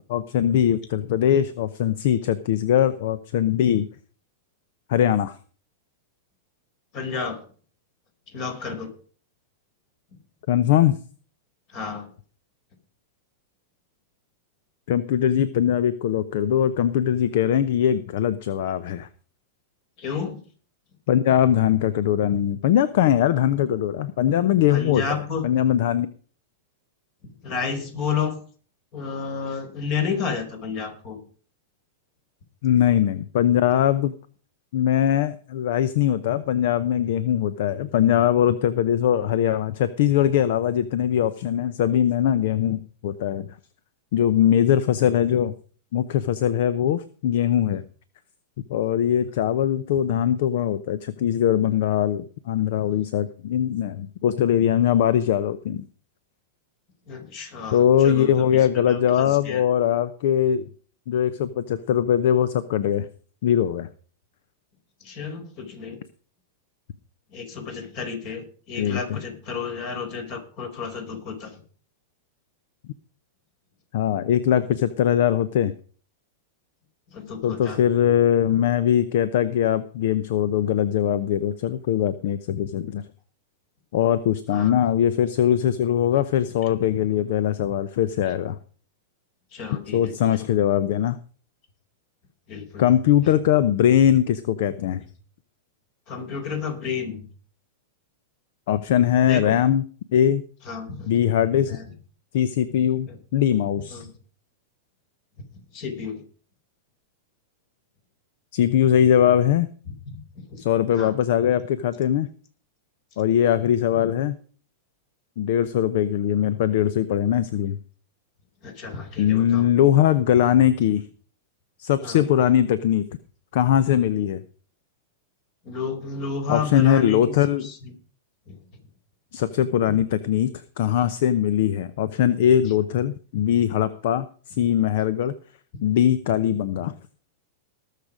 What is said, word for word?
Option B Uttar Pradesh, option C Chhattisgarh, option D Haryana. Punjab lock कर दो। Confirm? हाँ। कंप्यूटर जी पंजाब एक को लॉक कर दो, और कंप्यूटर जी कह रहे हैं कि ये गलत जवाब है। क्यों? पंजाब धान का कटोरा नहीं है। पंजाब कहाँ है यार धान का कटोरा? पंजाब में गेहूं होता है, पंजाब पंजाब में धान नहीं। राइस बोल ऑफ इंडिया नहीं कहा जाता पंजाब को? नहीं नहीं, पंजाब में राइस नहीं होता, पंजाब में गेहूं होता है। पंजाब और उत्तर प्रदेश और हरियाणा, छत्तीसगढ़ के अलावा जितने भी ऑप्शन हैं सभी में ना गेहूं होता है। जो मेजर फसल है, जो मुख्य फसल है वो गेहूं है। और ये चावल तो धान तो वहाँ होता है छत्तीसगढ़, बंगाल, आंध्रा, उड़ीसा, इन कोस्टल एरिया में बारिश ज़्यादा होती है। अच्छा, तो ये हो गया गलत जवाब, और आपके जो एक सौ पचहत्तर रुपये थे वो सब कट गए, जीरो हो गए। चलो कुछ नहीं, एक सौ पचहत्तर ही थे। एक लाख पचहत्तर हजार होते तब थोड़ा सा दुख होता। हाँ, एक लाख पचहत्तर हजार होते तो तो, तो फिर मैं भी कहता कि आप गेम छोड़ दो, गलत जवाब दे रहे हो। चलो कोई बात नहीं, एक सौ पचहत्तर। और पूछता हूँ ना, ये फिर शुरू से शुरू होगा, फिर सौ रुपए के लिए पहला सवाल फिर से आएगा। सोच समझ के जवाब देना। कंप्यूटर का ब्रेन किसको कहते हैं? कंप्यूटर का ब्रेन ऑप्शन है RAM, A B hard disk, C CPU, D mouse. CPU. CPU सही जवाब है। सौ रुपये वापस आ गए आपके खाते में। और ये आखिरी सवाल है डेढ़ सौ रुपये के लिए। मेरे पास डेढ़ सौ ही पड़े ना इसलिए। अच्छा, लोहा गलाने की सबसे पुरानी तकनीक कहाँ से मिली है? ऑप्शन है लोथल। सबसे पुरानी तकनीक कहाँ से मिली है? Option A Lothal, B Harappa, C Mehrgarh, D Kalibangan.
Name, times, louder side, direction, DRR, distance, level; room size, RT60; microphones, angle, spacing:
voice 1, 0.1-3.9 4.9-5.4 10.5-11.0 14.9-19.1 21.1-25.0 25.4-26.1 32.6-34.1 34.7-43.5 44.1-45.5 45.9-47.8 48.7-55.8 57.7-60.6 61.1-63.1 63.4-63.9 68.8-69.0 73.9-75.7 77.4-83.0 83.9-88.6 89.9-91.2 92.8-95.0 98.7-99.8 100.1-100.4 101.1-101.8 102.3-104.0 108.5-109.7 110.6-112.3 113.2-114.4 115.4-117.8 119.2-121.0 121.8-123.0 123.5-124.4 126.5-127.7 129.3-135.3 135.8-136.9, left 10 dB, 65° left, 15 dB, 0.8 m, -21 dB
voice 2, 6.9-7.5 8.3-8.9 11.7-12.1 20.0-20.4 24.7-25.4 27.2-28.4 28.9-31.2 57.1-59.6 65.0-66.0 67.3-71.6 77.1-77.8 84.5-84.8 88.3-88.4 89.5-90.6 92.5-92.9 93.2-93.3 96.1-97.3 99.2-99.6 100.6-101.1 101.7-101.8 103.1-103.2 103.9-104.1 105.4-106.2 109.9-110.6 110.9-111.1 118.6-119.7 122.0-122.2 125.6-127.3 127.6-127.9 128.5-128.6, left 5 dB, 50° left, 5 dB, 4.8 m, -32 dB
19.5 x 6.7 x 5.1 m, 0.41 s
hypercardioid pair, 110°, 0 cm